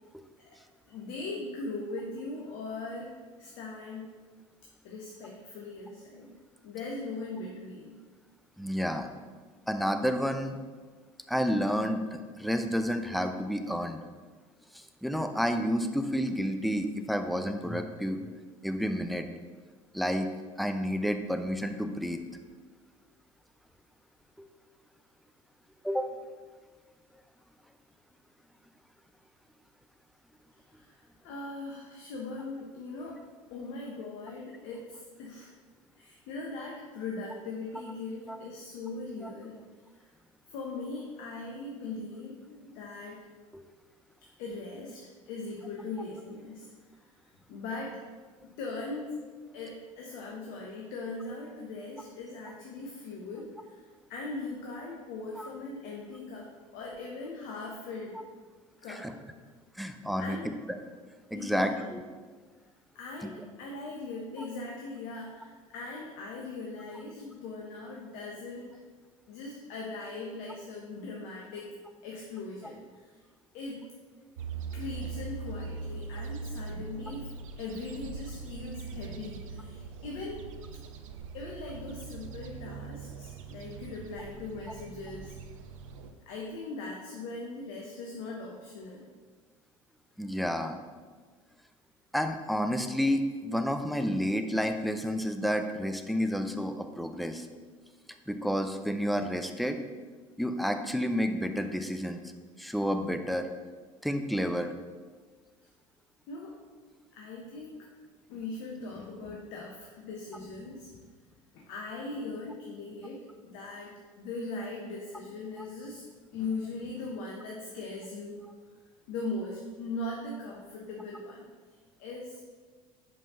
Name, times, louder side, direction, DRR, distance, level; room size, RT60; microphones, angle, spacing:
voice 1, 0.8-3.1 3.4-4.1 4.8-6.3 6.6-8.0 30.5-31.0 31.2-33.2 33.5-35.5 36.0-39.6 40.5-43.2 44.4-46.7 47.5-48.0 48.4-49.1 49.5-53.8 54.1-58.2 58.8-59.1 60.2-60.5 61.3-61.8 62.9-68.7 69.3-71.7 72.0-73.2 73.5-73.9 74.7-77.3 77.6-80.4 81.3-85.4 86.3-89.1 106.3-106.6 107.1-107.9 108.3-111.1 111.5-116.0 116.3-118.4 119.1-121.5 122.0-122.4, left 3 dB, 65° left, -2 dB, 1.2 m, -40 dB
voice 2, 8.6-9.1 9.7-10.6 11.3-14.0 14.7-18.3 18.6-19.3 19.9-20.3 20.6-22.2 25.8-26.1 38.3-38.4 39.2-39.3 43.5-43.6 55.4-55.5 58.9-59.1 59.8-60.8 61.3-62.0 63.2-63.3 90.2-90.8 92.1-97.5 98.3-99.8 100.4-102.2 102.6-103.5 104.0-104.7 115.6-115.7, equal, ahead, 6 dB, 0.7 m, -30 dB
sound 1, 74.4-86.1, right 5 dB, 80° right, 0.6 m, -41 dB
5.3 x 5.2 x 5.7 m, 1.5 s
hypercardioid pair, 70°, 17 cm